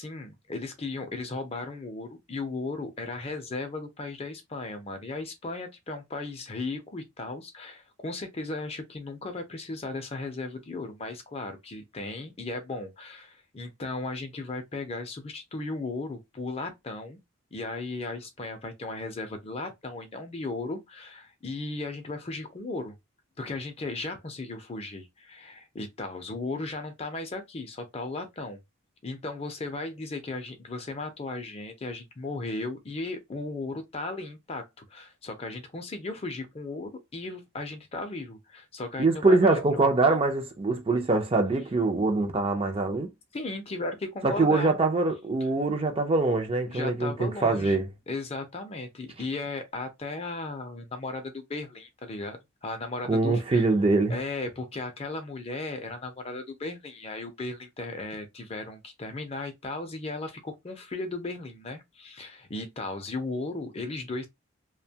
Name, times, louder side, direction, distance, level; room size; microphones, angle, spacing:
voice 1, 0.0-17.2 17.5-22.9 23.4-28.6 29.0-39.9 43.3-44.8 46.7-47.8 48.1-53.7 54.1-64.3, left 2 dB, 30° left, 0.5 m, -36 dB
voice 2, 39.0-43.1 44.2-47.9 53.1-54.2, right 3 dB, 25° right, 0.4 m, -24 dB
2.6 x 2.1 x 2.7 m
head